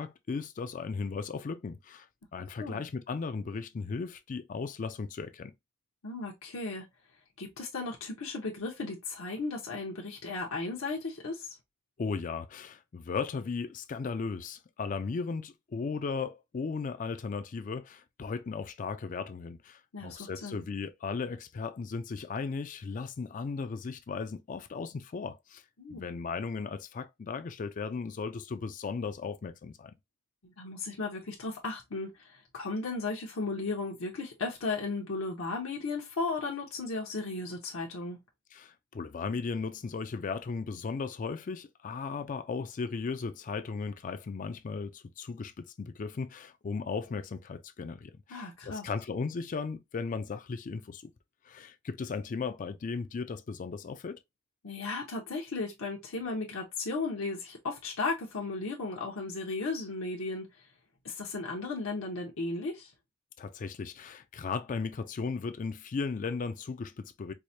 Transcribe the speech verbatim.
ist das ein Hinweis auf Lücken. Ein So. Vergleich mit anderen Berichten hilft, die Auslassung zu erkennen. Ah, okay. Gibt es da noch typische Begriffe, die zeigen, dass ein Bericht eher einseitig ist? Oh ja, Wörter wie skandalös, alarmierend oder ohne Alternative deuten auf starke Wertung hin. Ja, Auch das macht Sätze Sinn. wie alle Experten sind sich einig lassen andere Sichtweisen oft außen vor. Hm. Wenn Meinungen als Fakten dargestellt werden, solltest du besonders aufmerksam sein. Da muss ich mal wirklich drauf achten. Kommen denn solche Formulierungen wirklich öfter in Boulevardmedien vor oder nutzen sie auch seriöse Zeitungen? Boulevardmedien nutzen solche Wertungen besonders häufig, aber auch seriöse Zeitungen greifen manchmal zu zugespitzten Begriffen, um Aufmerksamkeit zu generieren. Ah, Das kann krass. verunsichern, wenn man sachliche Infos sucht. Gibt es ein Thema, bei dem dir das besonders auffällt? Ja, tatsächlich. Beim Thema Migration lese ich oft starke Formulierungen, auch in seriösen Medien. Ist das in anderen Ländern denn ähnlich? Tatsächlich, gerade bei Migration wird in vielen Ländern zugespitzt berichtet.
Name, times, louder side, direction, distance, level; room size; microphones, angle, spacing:
voice 1, 0.0-2.1 2.3-5.5 12.0-25.6 25.9-30.0 38.5-51.1 51.4-54.2 63.4-67.3, left 4 dB, 40° left, 0.3 m, -36 dB
voice 2, 6.0-6.8 7.4-11.6 19.9-20.6 25.8-26.1 30.4-38.2 48.3-48.9 54.6-60.5 61.0-62.9, left 3 dB, 75° left, 0.8 m, -35 dB
4.7 x 2.1 x 2.7 m
head